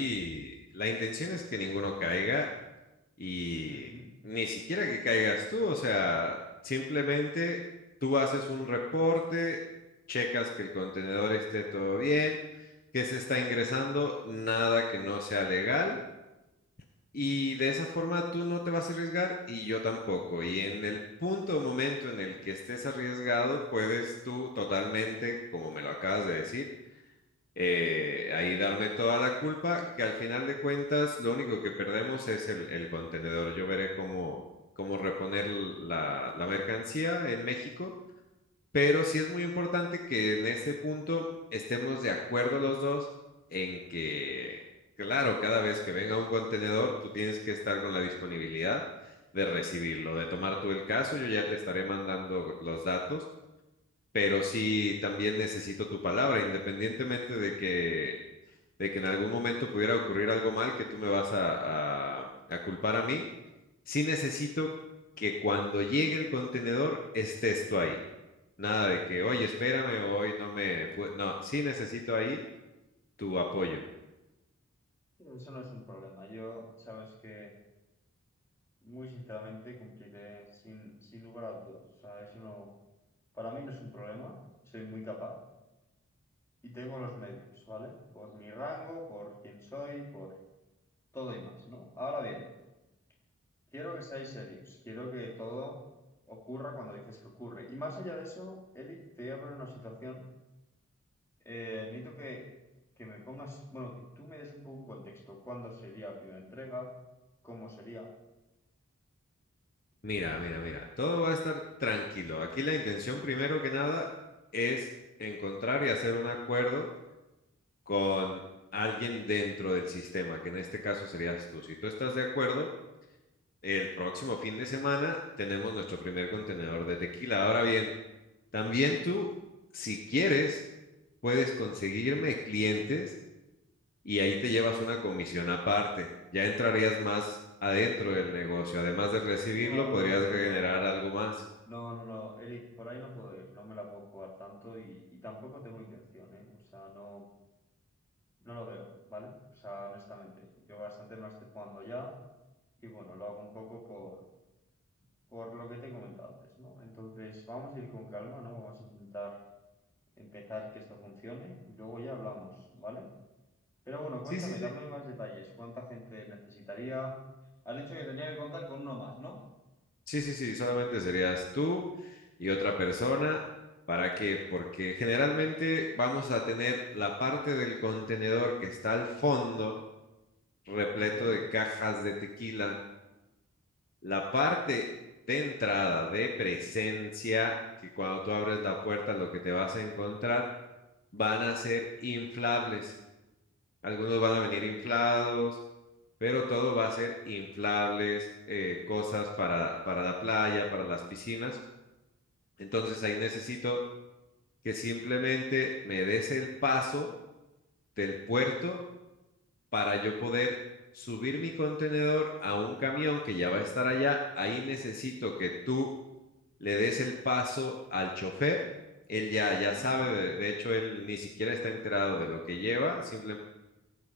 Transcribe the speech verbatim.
Y la intención es que ninguno caiga y ni siquiera que caigas tú, o sea, simplemente tú haces un reporte, checas que el contenedor esté todo bien, que se está ingresando nada que no sea legal. Y de esa forma tú no te vas a arriesgar y yo tampoco. Y en el punto o momento en el que estés arriesgado, puedes tú totalmente, como me lo acabas de decir, eh, ahí darme toda la culpa, que al final de cuentas lo único que perdemos es el, el contenedor. Yo veré cómo, cómo reponer la, la mercancía en México. Pero sí es muy importante que en ese punto estemos de acuerdo los dos en que... Claro, cada vez que venga un contenedor, tú tienes que estar con la disponibilidad de recibirlo, de tomar tú el caso. Yo ya te estaré mandando los datos, pero sí también necesito tu palabra, independientemente de que, de que en algún momento pudiera ocurrir algo mal, que tú me vas a, a, a culpar a mí. Sí necesito que cuando llegue el contenedor estés tú ahí. Nada de que, oye, espérame, hoy no me... No, sí necesito ahí tu apoyo. Eso no es un problema. Yo, sabes que muy sinceramente cumpliré sin, sin lugar a dudas. O sea, eso no, para mí no es un problema. Soy muy capaz y tengo los medios, ¿vale? Por mi rango, por quién soy, por todo y más, ¿no? Ahora bien, quiero que seáis serios. Quiero que todo ocurra cuando dices que ocurre. Y más allá de eso, Eric, te voy a poner una situación. Eh, necesito que que me pongas, bueno, que tú me des un poco un contexto. ¿Cuándo sería la primera entrega? ¿Cómo sería? Mira, mira, mira, todo va a estar tranquilo. Aquí la intención, primero que nada, es encontrar y hacer un acuerdo con alguien dentro del sistema, que en este caso serías tú. Si tú estás de acuerdo, el próximo fin de semana tenemos nuestro primer contenedor de tequila. Ahora bien, también tú, si quieres, puedes conseguirme clientes y ahí te llevas una comisión aparte. Ya entrarías más adentro del negocio. Además de recibirlo, no, podrías no, generar algo más. No, no, no, Eric, por ahí no puedo ir. No me la puedo jugar tanto y, y tampoco tengo intención, ¿eh? O sea, no, no lo veo, ¿vale? O sea, honestamente, yo bastante me la estoy jugando ya y bueno, lo hago un poco por, por lo que te he comentado antes, ¿no? Entonces, vamos a ir con calma, ¿no? Vamos a intentar empezar que esto funcione y luego ya hablamos, ¿vale? Pero bueno, cuéntame, sí, sí, dame sí. más detalles. ¿Cuánta gente necesitaría? Has dicho que tenía que contar con uno más, ¿no? Sí, sí, sí, solamente serías tú y otra persona. ¿Para qué? Porque generalmente vamos a tener la parte del contenedor que está al fondo, repleto de cajas de tequila. La parte de entrada, de presencia, que cuando tú abres la puerta lo que te vas a encontrar van a ser inflables. Algunos van a venir inflados, pero todo va a ser inflables, eh, cosas para, para la playa, para las piscinas. Entonces ahí necesito que simplemente me des el paso del puerto para yo poder subir mi contenedor a un camión que ya va a estar allá. Ahí necesito que tú le des el paso al chofer. Él ya, ya sabe, de, de hecho él ni siquiera está enterado de lo que lleva, simplemente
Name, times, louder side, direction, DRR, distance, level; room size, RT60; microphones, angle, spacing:
voice 1, 0.0-2.5 3.2-3.9 4.2-6.4 6.6-7.6 8.0-9.6 10.1-16.0 17.1-26.6 27.6-34.4 34.8-37.9 38.7-43.1 43.5-44.6 45.0-53.2 54.1-58.1 58.8-63.2 63.9-64.7 65.2-68.0 68.6-72.4 73.2-73.8 110.0-114.1 114.5-114.9 115.2-116.9 117.9-118.4 118.7-122.7 123.6-127.9 128.5-129.3 129.7-130.6 131.2-133.1 134.0-141.4 164.3-164.7 170.1-173.4 173.9-179.8 180.7-182.8 184.0-184.8 185.3-187.5 188.0-190.5 191.1-192.9 193.8-195.6 196.2-201.6 202.6-203.8 204.6-207.1 208.0-208.8 209.7-210.5 210.9-215.9 216.6-218.7 219.1-223.4, left 2 dB, 40° left, 2 dB, 1.2 m, -31 dB
voice 2, 3.6-4.1 75.2-77.5 78.8-82.7 83.3-84.4 84.7-85.4 86.6-90.4 91.1-92.5 93.7-95.8 96.3-100.3 101.4-102.4 103.0-106.9 107.4-108.1 139.5-141.0 141.7-147.3 148.4-152.2 152.8-154.2 155.3-159.4 160.2-163.1 163.9-167.2 167.6-169.4 180.9-181.4 219.7-220.1, left 1 dB, 10° left, -2 dB, 2.9 m, -43 dB
17.5 x 8.0 x 8.8 m, 1.0 s
head